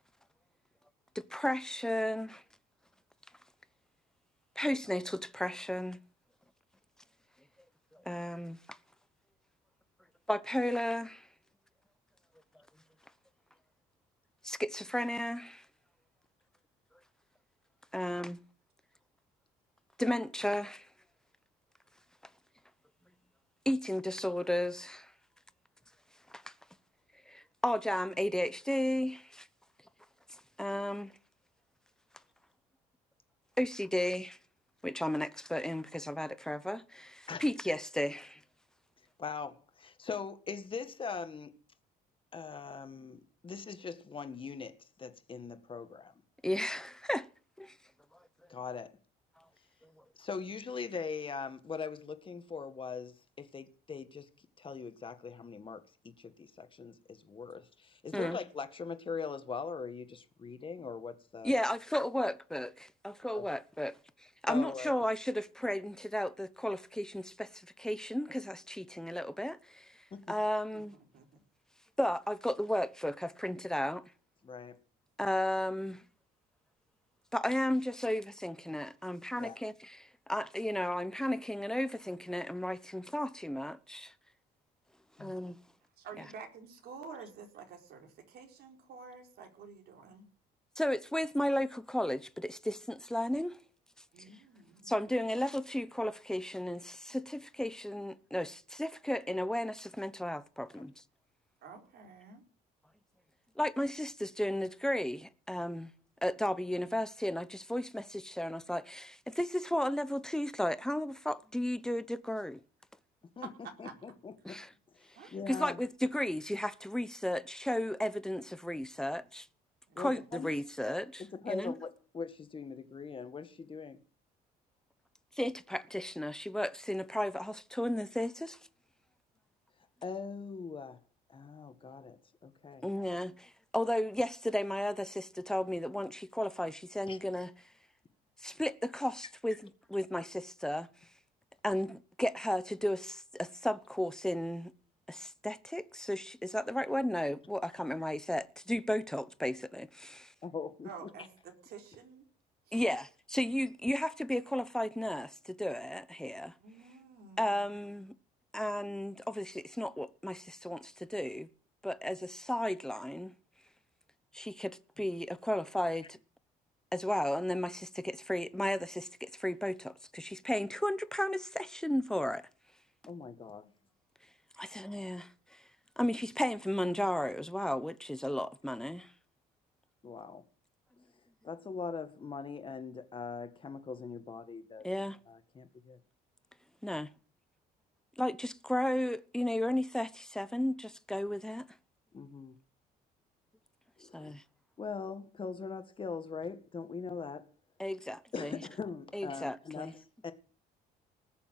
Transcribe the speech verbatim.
depression, postnatal depression, um, bipolar, schizophrenia, um, dementia, eating disorders, R J A M, A D H D, um, O C D, which I'm an expert in because I've had it forever, P T S D. Wow. So is this, um, um, this is just one unit that's in the program? Yeah. Got it. So usually they, um, what I was looking for was if they, they just tell you exactly how many marks each of these sections is worth. Is there mm. like lecture material as well, or are you just reading, or what's the... Yeah, I've got a workbook. I've got a workbook. I'm oh, not right. sure I should have printed out the qualification specification because that's cheating a little bit. um, but I've got the workbook I've printed out. Right. Um, but I am just overthinking it. I'm panicking. Yeah. I, you know, I'm panicking and overthinking it and writing far too much. Um, Are yeah. you back in school, or is this like a certification course? Like, what are you doing? So it's with my local college, but it's distance learning. Mm. So I'm doing a level two qualification and certification, no, certificate in awareness of mental health problems. Okay. Like my sister's doing the degree um, at Derby University, and I just voice messaged her and I was like, if this is what a level two's like, how the fuck do you do a degree? Because yeah. like with degrees, you have to research, show evidence of research, well, quote the research. It depends you know? on what, what she's doing the degree in. What is she doing? Theatre practitioner. She works in a private hospital in the theatres. Oh, oh, got it. Okay. Yeah. Although yesterday my other sister told me that once she qualifies, she's then going to split the cost with, with my sister and get her to do a, a sub-course in aesthetics. So she, is that the right word? No, what I can't remember how you said it. To do Botox, basically. Oh, oh esthetician? Yeah. So you, you have to be a qualified nurse to do it here. Mm. Um, and obviously it's not what my sister wants to do, but as a sideline, she could be a qualified as well. And then my sister gets free, my other sister gets free Botox because she's paying two hundred pounds a session for it. Oh my God. I don't know. I mean, she's paying for Mounjaro as well, which is a lot of money. Wow. That's a lot of money and uh, chemicals in your body that yeah. uh, can't be good. No. Like, just grow, you know, you're only thirty-seven, just go with it. Mm-hmm. So. Well, pills are not skills, right? Don't we know that? Exactly. Exactly. Uh,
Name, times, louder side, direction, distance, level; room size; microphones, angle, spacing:
voice 1, 1.1-2.4 4.6-6.0 7.9-8.8 10.3-11.3 14.4-15.6 17.9-18.4 20.0-20.9 23.7-25.1 26.3-26.5 27.3-29.5 30.6-31.1 33.6-34.4 34.8-38.4 46.4-47.3 47.6-47.7 49.8-49.9 58.1-58.4 61.4-63.9 64.4-69.9 70.3-71.0 72.0-74.0 75.2-76.0 77.3-84.1 85.2-85.6 90.8-93.6 94.8-100.9 103.6-105.9 106.2-112.6 114.4-114.7 115.2-119.5 120.0-121.8 125.4-128.6 132.8-137.5 138.4-140.9 141.6-144.7 145.1-150.3 152.7-156.5 157.4-158.1 158.5-161.5 161.8-163.3 164.3-166.2 166.9-172.4 174.6-175.6 176.0-179.1 184.8-185.2 186.8-187.1 188.2-191.7 194.1-194.4 197.8-198.6 199.1-199.9, left 1 dB, 5° left, 0.9 m, -34 dB
voice 2, 39.2-41.5 42.3-46.1 48.5-48.9 50.2-54.3 54.6-55.8 56.2-61.5 63.3-63.5 64.5-65.0 70.1-70.2 74.4-74.8 79.4-79.6 85.2-85.3 113.4-114.6 115.3-115.8 120.0-120.5 121.2-124.0 130.0-131.0 131.3-132.8 137.1-137.2 150.4-151.1 173.1-173.7 180.0-180.4 181.4-184.9 185.3-186.0 192.1-192.6 194.0-194.3 194.8-197.5 198.3-200.3, left 5 dB, 30° left, 1.8 m, -41 dB
voice 3, 70.7-71.4 86.0-90.3 94.1-95.0 101.6-102.4 113.4-113.5 113.8-113.9 115.2-115.4 119.9-120.1 150.8-152.2 152.7-152.8 156.6-157.9 173.6-173.7 174.6-174.7, right 5 dB, 70° right, 4.3 m, -50 dB
19.5 x 6.9 x 7.7 m
cardioid pair, 110°, 17 cm